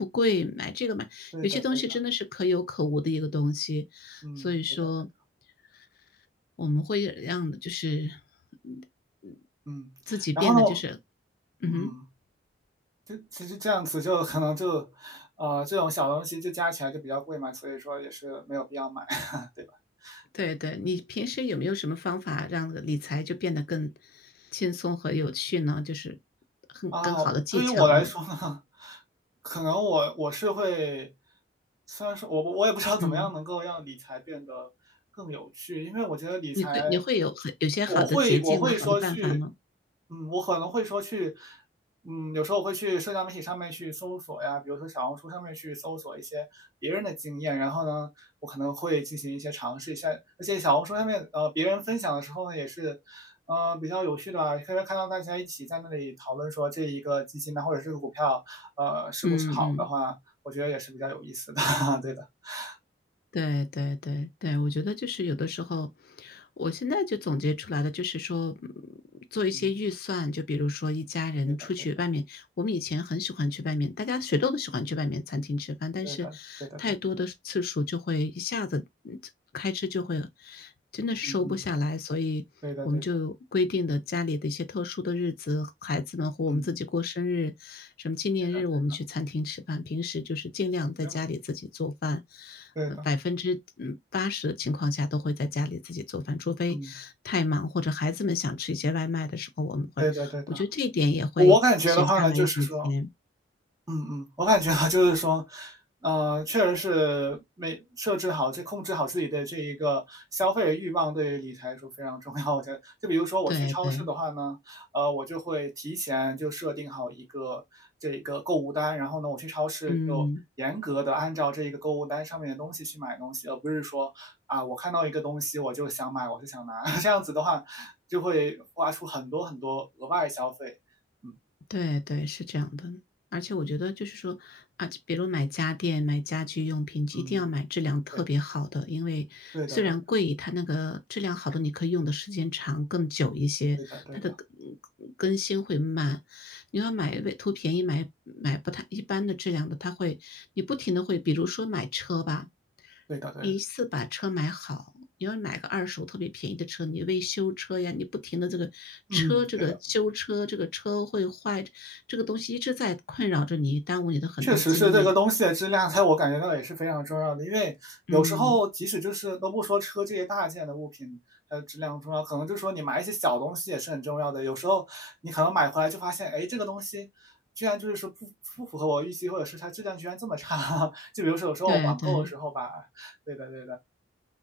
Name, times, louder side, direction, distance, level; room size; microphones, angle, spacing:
voice 1, 0.0-5.1 6.6-8.2 8.6-8.8 9.2-9.4 10.1-11.0 11.6-11.9 20.3-26.2 26.7-28.1 33.0-33.3 36.5-39.5 59.2-59.9 63.3-69.0 69.3-79.2 79.5-82.4 82.8-101.6 101.9-103.1 113.5-114.1 119.9-120.4 131.7-133.0 133.3-152.5 152.9-153.0 153.4-165.1 168.1-168.6 181.7-182.3, left 3 dB, 55° left, 0.4 m, -30 dB
voice 2, 9.7-10.8 11.7-12.0 13.1-19.6 20.0-20.2 26.9-27.3 27.5-29.0 29.4-31.1 31.9-34.7 35.2-37.0 37.9-39.4 40.1-41.6 42.0-46.5 46.8-60.1 60.4-62.8 76.0-76.3 76.7-76.8 81.3-81.6 82.6-83.0 86.5-86.7 91.0-91.1 92.8-93.1 96.7-96.9 100.0-100.6 101.4-102.9 103.9-105.8 106.0-117.6 118.0-120.2 120.6-130.7 131.2-131.3 137.1-137.4 138.1-138.2 139.5-139.8 143.9-144.2 147.1-147.3 153.1-153.5 159.1-159.4 164.4-171.2 171.5-177.1 177.6-178.3 178.6-183.8, equal, 20° right, 0.8 m, -29 dB
3.7 x 2.1 x 2.3 m
head